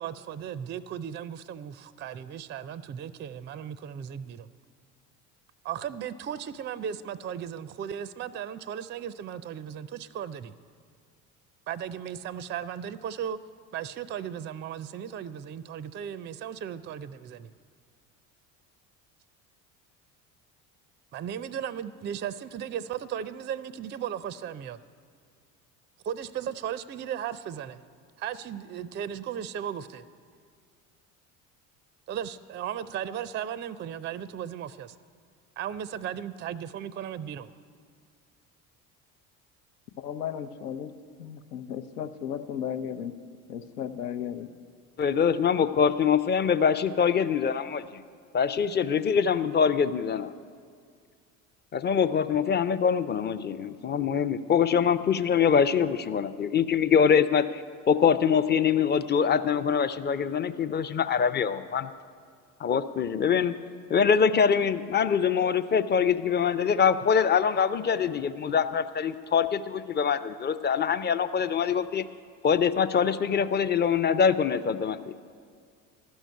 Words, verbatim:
گادفادر دکو دیدم گفتم اوف غریبه شهروند تو دکه منو میکنه روز یک بیرون. آخه به تو چی که من به اسمت تارگت زدم؟ خود اسمت در اون چالش نگرفته منو تارگت بزنه، تو چی کار داری؟ بعد اگه میثم و شهروند داری پاشو بشیر رو تارگت بزن، محمد حسینی تارگت بزن. این تارگت های میثم رو چرا تارگت نمیزنی؟ من نمیدونم، نشستیم تو دک اسمت رو تارگت میزنیم یکی دیگه بالا خوشتر میاد. خودش بذار چالش بگیره حرف بزنه، هر چی ترنش گفت اشتباه گفته. داداش حامد غریبه رو شهروند نمی‌کنی یا غریبه تو بازی مافیاست؟ اما مثل قدیم تک دفاع میکنمت بیرون. با منم چالش اسمت صحبتون برگردیم. اسمت برگردیم. داداش من با کارت مافیا هم به بشیر تارگت میزنم ماجی. بشیر چه رفیقش هم تارگت میزنم. پس من با کارت مافیا همه کار میکنم ماجی. مثلا مهم نیست. فوقش یا من پوش میشم یا بشیر رو پوش میکنم. این که میگه آره اسمت با کارت مافیا نمیخواد جرئت نمیکنه بشیر تارگت بزنه که داداش اینا عربی ها. من حواس بشه. ببین ببین رضا کریمی، من روز معارفه تارگتی که به من زدی قبل خودت الان قبول کردی دیگه، مزخرف‌ترین تارگتی بود که به من زدی. درسته؟ الان همین الان خودت اومدی گفتی باید اسمت چالش بگیره خودش اعلام نظر کنه نسبت به من.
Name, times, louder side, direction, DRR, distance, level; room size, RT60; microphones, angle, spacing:
voice 1, 0.0-4.5 5.6-10.5 11.7-13.4 13.7-17.5 21.1-24.8 26.0-27.8 28.2-30.1 32.1-34.9 35.6-37.5, right 9 dB, 25° right, 16 dB, 0.4 m, -36 dB
voice 2, 40.0-40.9 41.2-43.1 43.5-44.5, left 9 dB, 85° left, 9 dB, 0.8 m, -35 dB
voice 3, 45.0-48.0 48.3-50.3 51.7-61.9 62.6-63.5 63.9-72.0 72.4-75.0, left 7 dB, 25° left, 12 dB, 0.5 m, -24 dB
12.5 x 6.3 x 9.2 m, 2.1 s
hypercardioid pair, 70°, 45 cm